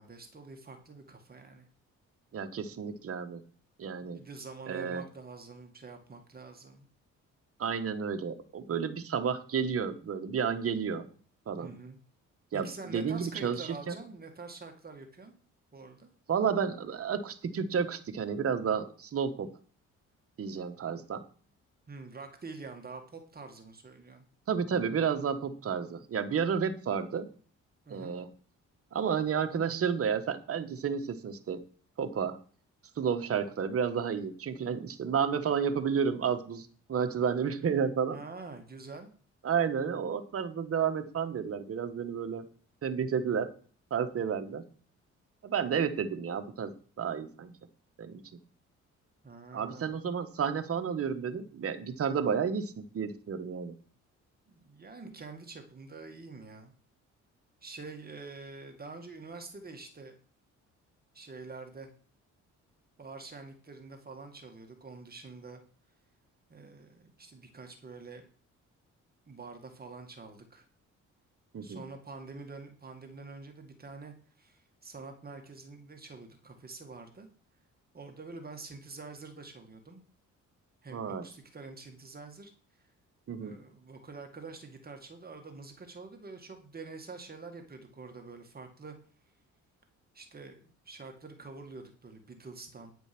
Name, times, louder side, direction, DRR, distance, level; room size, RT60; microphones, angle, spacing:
voice 1, 0.0-1.7 4.1-6.9 11.6-12.0 12.5-15.3 15.7-16.1 21.9-24.2 27.9-28.2 38.1-39.1 49.2-49.9 54.5-56.7 57.6-60.1 61.1-61.9 63.0-65.6 66.5-68.3 69.3-70.7 71.6-77.3 77.9-80.0 80.8-82.5 83.4-88.9 90.1-92.9, right 3 dB, 30° right, 4 dB, 1.9 m, -46 dB
voice 2, 2.3-3.4 3.8-4.2 4.7-5.0 7.6-11.1 11.5-11.7 12.5-14.0 16.3-19.5 20.4-21.2 24.5-27.3 27.9-28.3 28.9-31.6 32.0-32.4 33.0-38.2 39.4-42.5 42.8-43.5 43.9-44.6 45.4-47.5 48.0-48.2 49.5-53.7 71.5-71.8 80.9-81.2 83.3-83.5, right 7 dB, 50° right, 8 dB, 1.4 m, -31 dB
9.8 x 6.9 x 6.1 m, 0.42 s
cardioid pair, 90°, 30 cm